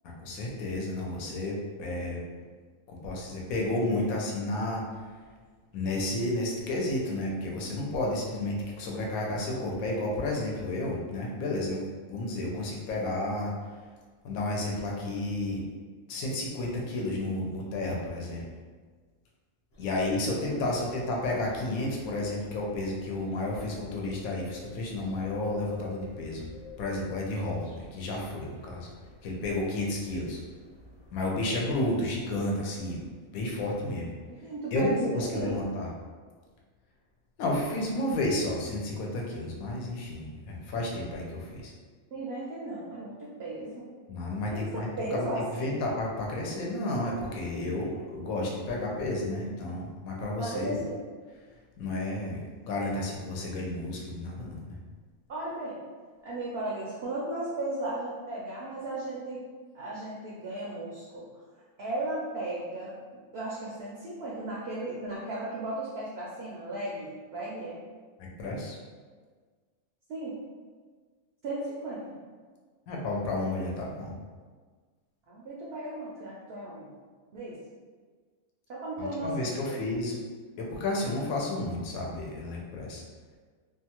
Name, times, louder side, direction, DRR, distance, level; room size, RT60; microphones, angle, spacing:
voice 1, 0.0-2.2 2.9-5.2 5.7-11.8 12.1-13.8 14.2-15.6 16.1-18.4 19.8-26.5 26.8-28.9 29.2-30.4 31.1-33.0 33.3-34.1 34.7-35.9 37.4-41.7 44.1-50.8 51.4-51.5 51.8-54.8 68.2-68.8 72.9-74.2 79.0-80.2 80.6-83.0, left 1 dB, 75° left, -2 dB, 1.0 m, -32 dB
sound 1, 19.7-31.8, left 1 dB, 45° left, 1.0 m, -51 dB
voice 2, 19.8-20.1 20.4-20.8 34.4-35.6 42.1-43.9 44.5-45.8 47.6-48.0 50.4-50.9 55.3-55.8 56.2-59.4 59.7-61.3 61.8-63.0 63.3-67.8 70.1-70.4 71.4-72.1 75.3-76.9 77.3-77.6 78.7-79.8, right 1 dB, 65° right, -5 dB, 0.6 m, -36 dB
2.7 x 2.3 x 2.9 m, 1.5 s
omnidirectional pair, 1.5 m